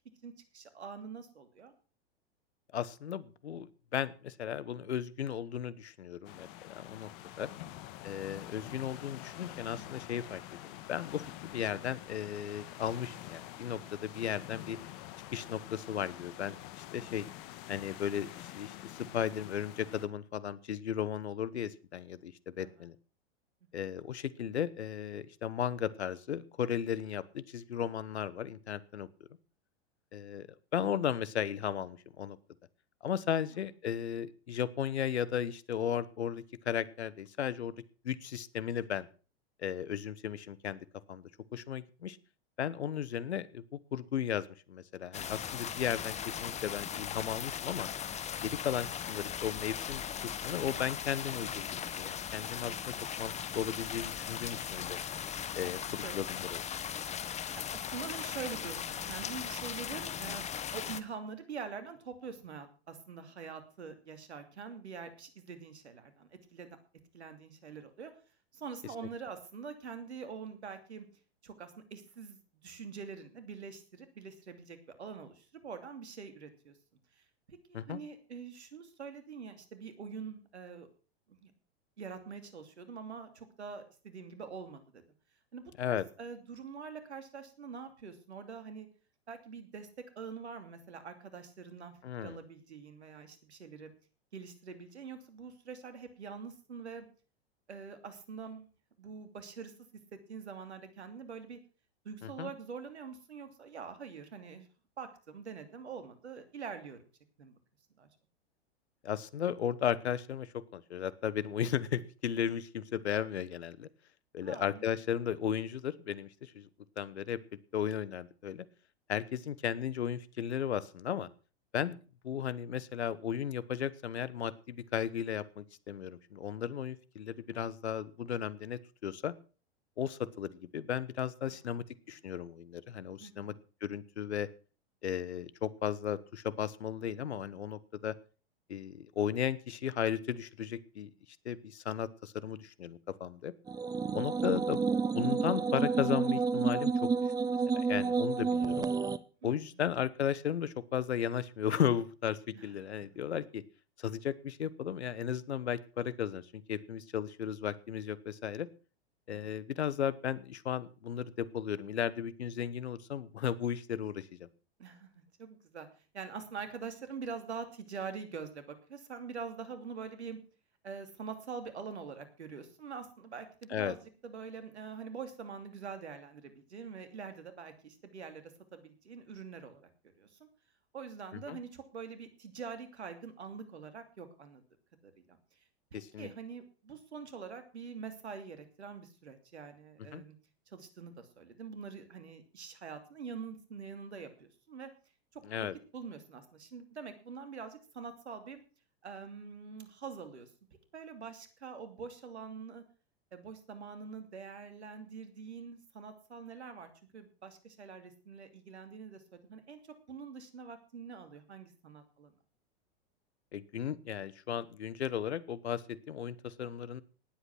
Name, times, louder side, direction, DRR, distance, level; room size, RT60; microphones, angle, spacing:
voice 1, 0.2-1.7 6.9-7.0 7.7-7.8 22.6-22.9 33.5-33.6 48.4-48.6 55.7-56.2 57.5-66.8 67.1-68.1 68.5-71.1 71.4-76.8 77.2-80.9 81.3-81.5 82.0-85.0 85.5-88.9 89.3-91.9 92.2-93.9 94.3-97.1 97.7-98.7 99.0-99.7 100.3-101.6 102.0-104.7 105.0-107.0 107.4-107.5 108.0-108.1 114.4-114.8 131.5-131.9 133.2-133.6 149.4-149.8 152.5-152.7 159.3-159.6 164.8-165.9 166.1-170.4 170.8-179.9 180.2-180.5 180.9-184.6 185.0-185.4 185.9-190.4 190.7-194.9 195.3-195.7 195.9-198.6 199.0-200.5 200.9-202.8 203.3-209.8 210.1-212.3, right 6 dB, 80° right, 9 dB, 2.9 m, -45 dB
voice 2, 2.7-7.1 7.4-7.5 8.0-14.8 15.3-17.3 17.7-23.0 23.7-29.1 30.1-30.5 30.7-32.4 33.0-37.8 38.0-39.1 39.6-42.2 42.6-47.9 48.4-55.0 55.5-56.6 77.7-78.0 85.8-86.0 92.0-92.4 102.2-102.5 109.0-113.9 114.3-116.7 117.0-117.4 117.7-118.6 119.1-121.3 121.7-122.0 122.2-129.3 130.0-133.5 133.8-134.5 135.0-138.1 138.7-141.1 141.4-143.5 144.1-147.1 147.7-148.9 149.4-153.6 154.0-158.7 159.3-164.5 173.7-173.9 181.3-181.6 185.9-186.3 190.1-190.2 195.4-195.7 213.5-217.0, left 9 dB, 80° left, 18 dB, 1.1 m, -35 dB
sound 1, 6.2-20.1, left 15 dB, 50° left, 1.7 m, -47 dB
sound 2, 45.1-61.0, left 9 dB, 20° left, 1.1 m, -38 dB
sound 3, 143.7-149.2, right 5 dB, 10° right, 0.7 m, -30 dB
18.5 x 8.2 x 6.1 m, 0.38 s
hypercardioid pair, 105°, 33 cm